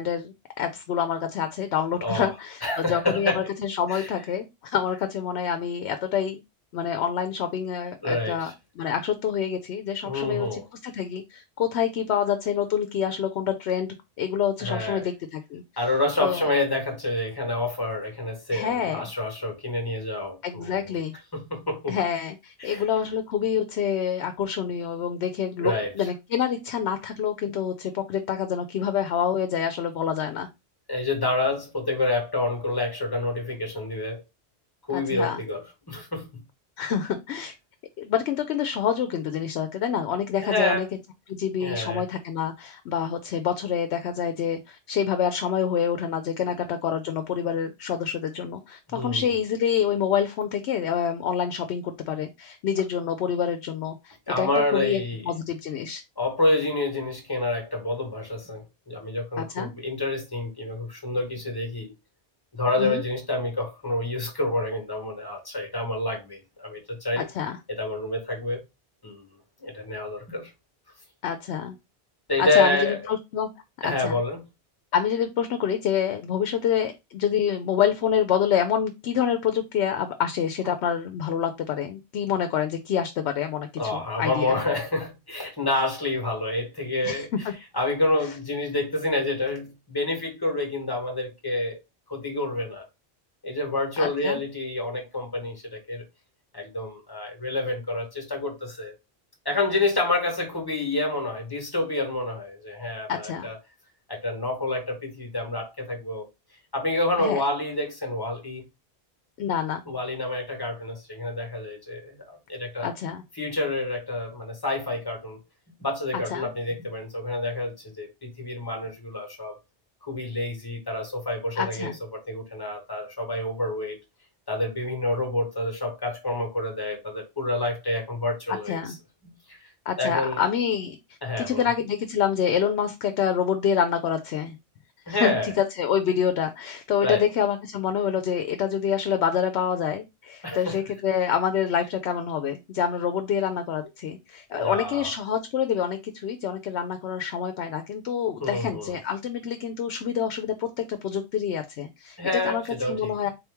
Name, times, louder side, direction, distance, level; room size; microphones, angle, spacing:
voice 1, 0.0-6.4 6.7-8.5 8.8-15.6 16.2-16.4 18.5-19.0 20.4-21.1 21.9-30.5 34.9-35.4 36.8-37.5 38.0-40.9 41.3-56.0 59.4-59.7 62.8-63.0 67.2-67.6 71.2-71.8 72.4-72.8 73.1-73.5 73.8-74.2 74.9-84.6 87.0-87.5 94.0-94.4 103.1-103.5 107.2-107.5 109.4-109.8 112.8-113.2 116.3-116.5 121.6-122.0 128.7-128.9 129.9-131.0 131.4-134.5 135.1-153.3, left 8 dB, 90° left, 0.9 m, -27 dB
voice 2, 2.0-2.3 2.6-3.5 3.9-4.1 8.0-8.5 10.0-10.6 14.6-15.1 15.8-20.9 21.3-22.0 22.6-22.8 25.6-26.1 30.9-34.2 34.9-36.4 40.4-40.9 41.6-42.0 48.9-49.2 54.3-55.2 56.2-61.9 62.5-67.2 67.7-68.6 69.0-69.3 69.6-70.5 72.3-73.0 73.8-74.4 83.8-87.3 87.7-91.8 92.1-92.8 93.4-96.0 96.5-98.9 99.4-103.6 104.1-106.2 106.7-108.6 109.9-112.9 113.4-115.4 115.8-119.6 120.1-124.0 124.5-128.8 129.5-129.6 130.0-130.4 131.2-131.7 135.1-135.5 137.0-137.3 140.4-140.8 144.5-145.1 148.4-148.9 152.2-153.1, left 2 dB, 20° left, 1.4 m, -28 dB
3.9 x 3.0 x 3.4 m
omnidirectional pair, 1.1 m